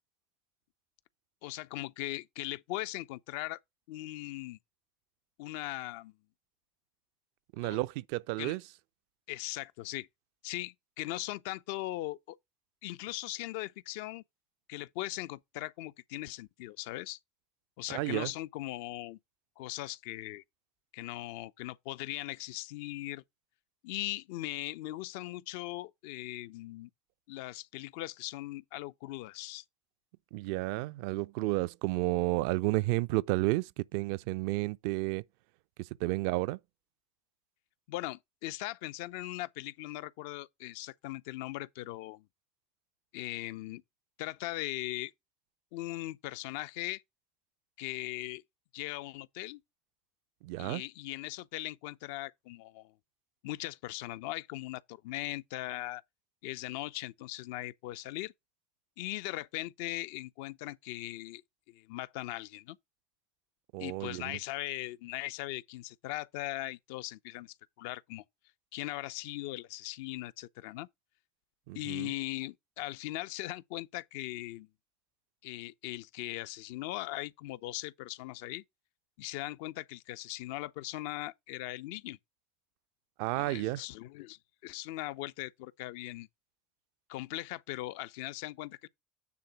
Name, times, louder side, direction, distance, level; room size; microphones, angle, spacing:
voice 1, 1.4-3.6 3.9-4.6 5.4-6.1 7.6-7.8 8.4-8.5 9.3-10.1 10.4-12.4 12.8-14.2 14.7-17.2 17.8-19.2 19.6-20.4 20.9-23.2 23.8-26.9 27.3-29.6 37.9-42.2 43.1-43.8 44.2-45.1 45.7-47.0 47.8-48.4 48.7-49.6 50.6-52.9 53.4-56.0 56.4-58.3 59.0-61.4 61.7-62.8 63.8-68.2 68.7-70.9 71.7-74.7 75.4-78.6 79.2-82.2 83.3-86.3 87.1-88.9, left 17 dB, 70° left, 0.5 m, -39 dB
voice 2, 7.5-8.6 17.9-18.3 30.3-35.2 35.8-36.6 50.4-50.8 63.7-64.4 71.7-72.1 83.2-83.8, right 20 dB, 65° right, 0.5 m, -32 dB
9.5 x 3.8 x 5.7 m
hypercardioid pair, 70°, 0 cm